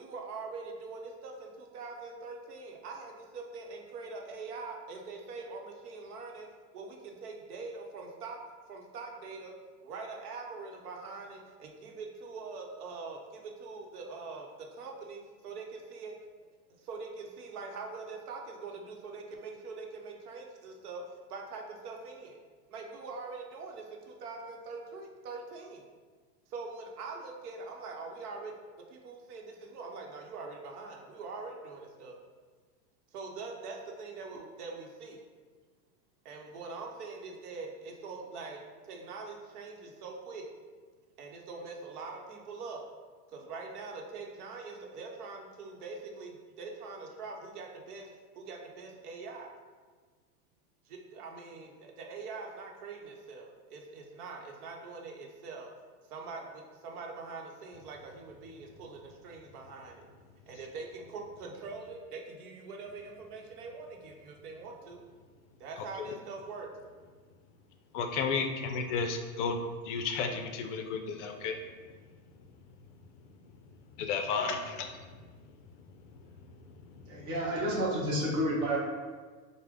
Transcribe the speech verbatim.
We were already doing this stuff in two thousand thirteen. I had to sit there and create an A I, as they say, or machine learning, where we can take data from stock from stock data, write an algorithm behind it, and give it to a uh, give it to the uh, the company so they can see it, so they can see like how well their stock is going to do, so they can make sure they can make changes and stuff by typing stuff in. Like we were already doing this in two thousand thirteen. So when I look at it, I'm like, oh, we already, the people who said this is new, I'm like, no, you're already behind. We were already doing this stuff. So that, that's the thing that we, that we see. And what I'm saying is that it's going like, technology changes so quick, and it's going to mess a lot of people up. Because right now, the tech giants, they're trying to basically, they're trying to strive who got the best, who got the best A I. I mean, the A I is not creating itself. It's, it's not. It's not doing it itself. Somebody, somebody behind the scenes, like a human being, is pulling the strings behind it. And if they can co control it, they can give you whatever information they want to give you if they want to. That's okay. How this stuff works. Well, can we can we just go use ChatGPT really quick? Is that okay? Is that fine? Yeah, I just want to disagree with my.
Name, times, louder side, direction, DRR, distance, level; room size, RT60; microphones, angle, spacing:
voice 1, 0.0-6.5 6.7-8.4 8.7-9.5 9.8-16.2 16.8-21.0 21.3-22.4 22.7-25.9 26.5-28.6 28.9-32.2 33.1-35.2 36.2-40.5 41.2-42.8 43.3-48.1 48.3-49.5 50.9-55.7 56.1-60.1 60.4-65.0 65.6-66.9, right 4 dB, 80° right, 1 dB, 0.9 m, -43 dB
voice 2, 67.9-69.6 69.8-71.6 74.0-75.0 76.9-77.2, left 5 dB, 50° left, 5 dB, 0.5 m, -33 dB
voice 3, 77.1-78.8, equal, 15° right, -5 dB, 0.3 m, -30 dB
5.1 x 2.1 x 3.5 m, 1.5 s
supercardioid pair, 145°, 45 cm